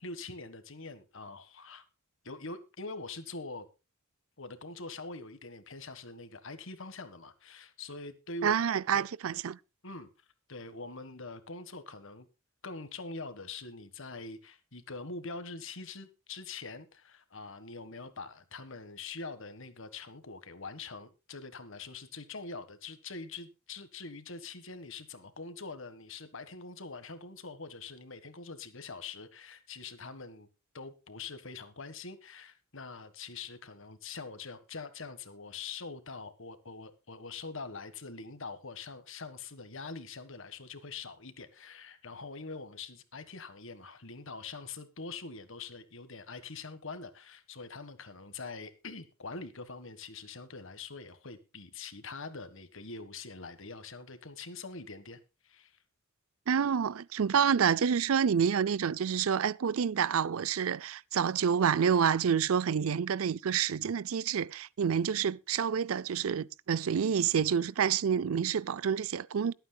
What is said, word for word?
六七年的经验啊、呃，有有，因为我是做我的工作稍微有一点点偏向是那个 I T 方向的嘛，所以对于我啊，I T 方向，嗯，对，我们的工作可能更重要的是你在一个目标日期之之前，啊、你有没有把他们需要的那个成果给完成？这对他们来说是最重要的。至这一至至至于这期间你是怎么工作的，你是白天工作、晚上工作，或者是你每天工作几个小时，其实他们都不是非常关心。那其实可能像我这样这样这样子，我受到我我我我我受到来自领导或上上司的压力，相对来说就会少一点。然后，因为我们是 I T 行业嘛，领导上司多数也都是有点 I T 相关的，所以他们可能在管理各方面，其实相对来说也会比其他的那个业务线来的要相对更轻松一点点。哦，挺棒的，就是说你没有那种，就是说，哎，固定的啊，我是早九晚六啊，就是说很严格的一个时间的机制，你们就是稍微的，就是呃随意一些，就是但是呢，你们是保证这些工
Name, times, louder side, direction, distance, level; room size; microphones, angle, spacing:
voice 1, 0.0-1.8 2.2-3.7 4.4-8.6 8.9-9.1 9.8-10.1 10.5-12.3 12.6-30.5 30.7-55.8, left 3 dB, 60° left, 1.7 m, -44 dB
voice 2, 8.4-9.6 56.5-69.5, right 7 dB, 75° right, 0.5 m, -28 dB
22.0 x 8.9 x 2.3 m
head